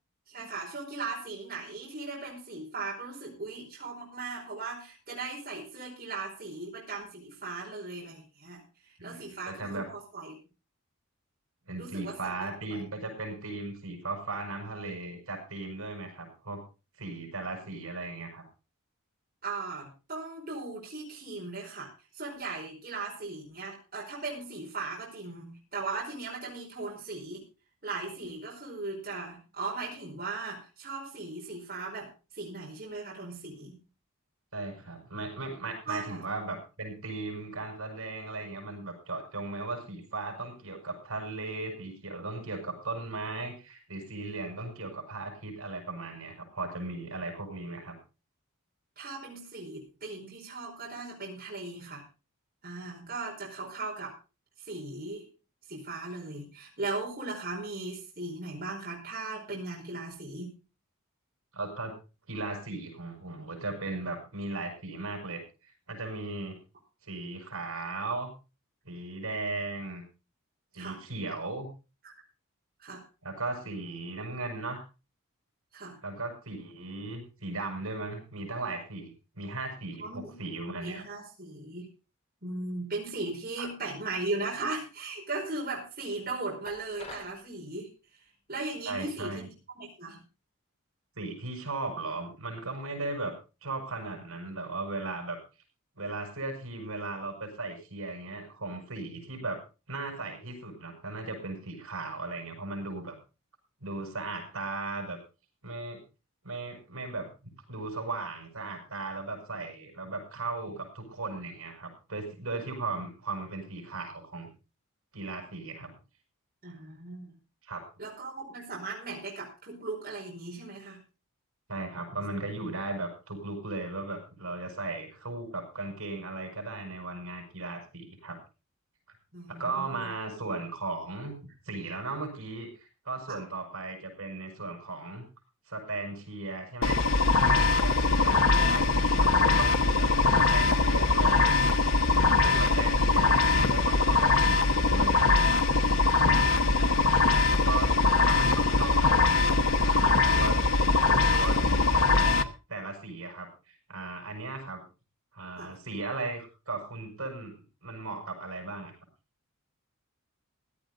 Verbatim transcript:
ใช่ค่ะช่วงกีฬาสีไหนที่ได้เป็นสีฟ้าก็รู้สึกอุ๊ยชอบมากๆเพราะว่าจะได้ใส่เสื้อกีฬาสีประจำสีฟ้าเลยอะไรอย่างเงี้ยแล้วสีฟ้าก็คือแต่จะแบบพอใส่เป็นรู้สึกว่าใส่สีฟ้าแล้วสวย ธีมก็จะเป็นธีมสีฟ้าฟ้าน้ำทะเลจัดธีมด้วยไหมครับพวกสีแต่ละสีอะไรอย่างเงี้ยครับอ่าต้องดูที่ทีมด้วยค่ะส่วนใหญ่กีฬาสีเนี้ยเอ่อถ้าเป็นสีฟ้าก็จริงแต่ว่าทีเนี้ยมันจะมีโทนสีหลายสีก็คือจะอ๋อหมายถึงว่าชอบสีสีฟ้าแบบสีไหนใช่ไหมคะโทนสีใช่ครับไม่ไม่หมายหมายถึงว่าแบบเป็นธีมการแสดงอะไรเงี้ยมันแบบเจาะจงไหมว่าสีฟ้าต้องเกี่ยวกับทะเลสีเขียวต้องเกี่ยวกับต้นไม้หรือสีเหลืองต้องเกี่ยวกับพระอาทิตย์อะไรประมาณเนี้ยครับพอจะมีอะไรพวกนี้ไหมครับถ้าเป็นสีธีมที่ชอบก็น่าจะเป็นทะเลค่ะอ่าก็จะเข้าๆกับสีสีฟ้าเลยแล้วคุณล่ะคะมีสีไหนบ้างคะถ้าเป็นงานกีฬาสีก็ถ้ากีฬาสีของผมก็จะเป็นแบบมีหลายสีมากเลยก็จะมีสีขาวสีแดงสีค่ะเขียวค่ะแล้วก็สีน้ำเงินเนาะ ค่ะแล้วก็สีสีดำด้วยมั้งมีตั้งหลายสีมีห้าสีหรือหกสีประมาณมีเนี้ยครับห้าสีอืมเป็นสีที่แปลกใหม่อยู่นะคะก็คือแบบสีโดดมาเลยแต่ละสีแล้วอย่างนี้ใช่มีสีใช่ที่ชอบไหมคะสีที่ชอบเหรอมันก็ไม่ได้แบบชอบขนาดนั้นแต่ว่าเวลาแบบเวลาเสื้อทีมเวลาเราไปใส่เชียร์อย่างเงี้ยของสีที่แบบน่าใส่ที่สุดเนอะก็น่าจะเป็นสีขาวอะไรเงี้ยเพราะมันดูแบบดูสะอาดตาแบบไม่ไม่ไม่แบบดูสว่างสะอาดตาแล้วแบบใส่แล้วแบบเข้ากับทุกคนอย่างเงี้ยครับโดยโดยที่ความความมันเป็นสีขาวของกีฬาสีครับอ่าครับแล้วก็มันสามารถแมทได้กับทุกลุคอะไรอย่างนี้ใช่ไหมคะใช่ครับก็มันก็อยู่ได้แบบทุกลุคเลยว่าแบบเราจะใส่คู่กับกางเกงอะไรก็ได้ในวันงานกีฬาสีครับ อืแล้วก็มามส่วนของสีแล้วเนาะเมื่อกี้ก็ส่วนต่อค่ะไปจะเป็นในส่วนของสแตนเชียร์ใช่ไหมถ้าถ้าสีจะมีหลายสีเนาะมันก็ต้องมีแบบสแตนเชียร์ไม่ว่าจะเชียร์ทีมไหนก็ต้องมีสีเหมือนกันครับก็ถ้ามันต้องเข้ากับตัวตัวสีของแต่ละสีอะครับอ่าอันเนี้ยครับอ่าค่ะสีอะไรกับคุณเติ้ลมันเหมาะกับอะไรบ้างอะครับ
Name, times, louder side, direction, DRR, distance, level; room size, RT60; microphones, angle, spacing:
voice 1, 0.3-10.4 11.8-12.8 19.4-27.4 27.8-33.8 35.8-36.2 49.0-52.0 52.6-54.1 54.6-55.3 55.7-60.5 70.7-71.0 72.0-72.1 72.8-73.0 75.7-76.0 80.0-80.4 80.8-81.9 82.4-87.9 88.5-89.5 89.7-90.2 116.6-117.4 118.0-121.0 129.3-130.1 133.3-133.4 137.9-138.1 142.5-142.7 146.3-146.9 155.6-155.7, right 3 dB, 40° right, -3 dB, 5.0 m, -38 dB
voice 2, 9.0-9.8 11.7-16.6 17.0-18.4 34.5-47.9 61.5-61.9 62.3-66.6 67.0-68.3 68.8-70.0 70.7-71.7 73.2-74.8 76.0-81.0 83.6-83.7 88.9-89.5 91.2-93.3 93.6-95.4 96.0-99.6 99.9-103.2 103.8-105.2 105.6-106.0 106.4-114.5 115.1-115.9 117.6-117.8 121.7-128.4 129.5-131.4 131.7-135.2 135.7-137.0 137.4-138.0 138.2-141.4 142.4-145.6 147.6-147.9 148.2-149.1 149.8-151.0 151.3-152.4 152.7-154.8 155.3-157.6 157.8-158.9, right 3 dB, 70° right, 3 dB, 6.5 m, -37 dB
sound 1, 86.7-87.4, left 3 dB, 30° left, 3.1 m, -45 dB
sound 2, 136.8-152.4, left 3 dB, 75° left, 1.2 m, -22 dB
16.5 x 12.5 x 3.9 m, 0.32 s
head